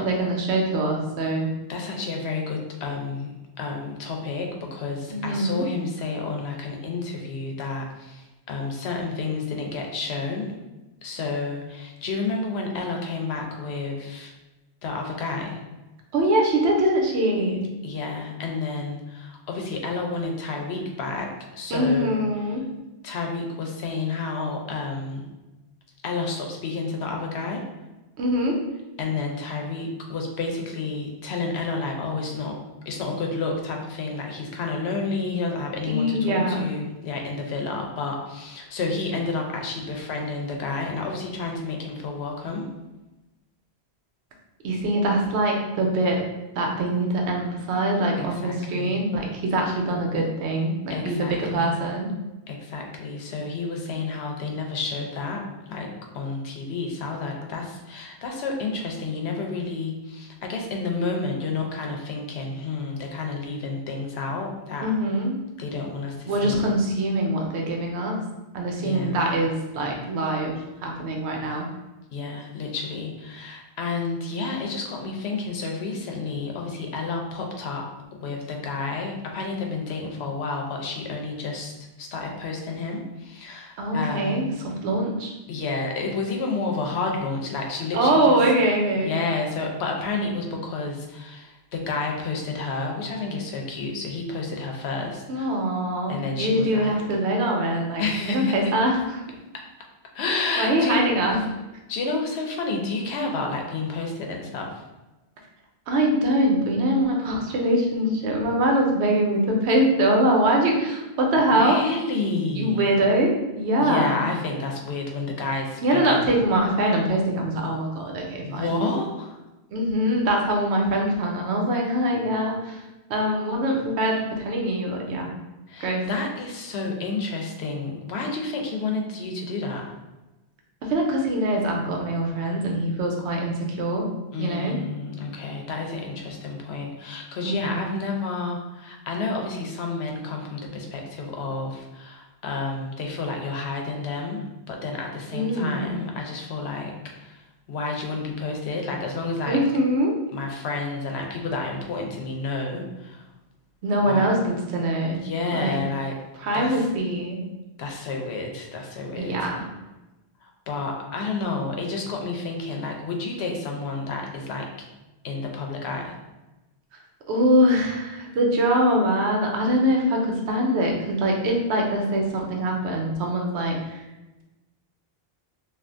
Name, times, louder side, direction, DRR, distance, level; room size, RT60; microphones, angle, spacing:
voice 1, 0.0-1.5 5.1-5.7 16.1-17.6 21.7-22.6 28.2-28.6 35.9-36.6 44.6-46.2 46.6-52.1 64.8-65.4 66.3-68.2 68.5-70.6 70.8-71.7 83.8-85.3 87.9-89.1 95.3-99.0 100.6-101.4 105.9-111.8 112.5-114.2 115.8-118.8 119.7-122.8 123.1-125.3 125.8-126.1 130.8-134.1 134.4-134.8 137.4-137.9 145.3-145.9 149.5-150.1 153.8-155.2 155.5-155.8 156.4-157.4 159.2-159.6 167.3-174.0, right 1 dB, 85° right, 1 dB, 0.9 m, -23 dB
voice 2, 1.7-10.6 11.0-14.3 14.8-15.6 17.8-22.2 22.5-22.6 23.0-25.3 26.0-27.6 29.0-32.6 32.9-42.7 48.2-49.0 50.9-51.8 52.5-64.9 65.6-66.6 68.8-69.2 72.1-77.9 78.2-81.7 82.0-84.5 85.5-88.4 88.9-95.5 96.1-97.0 98.0-98.7 99.5-99.6 100.1-101.0 101.9-104.8 111.4-112.8 113.8-116.2 118.4-119.4 125.7-129.9 134.3-149.6 150.3-153.2 154.0-154.3 155.2-156.2 156.5-156.9 157.8-159.5 160.4-164.7 165.2-166.1, left 3 dB, 75° left, 2 dB, 0.8 m, -30 dB
3.3 x 2.4 x 2.5 m, 1.0 s
omnidirectional pair, 1.1 m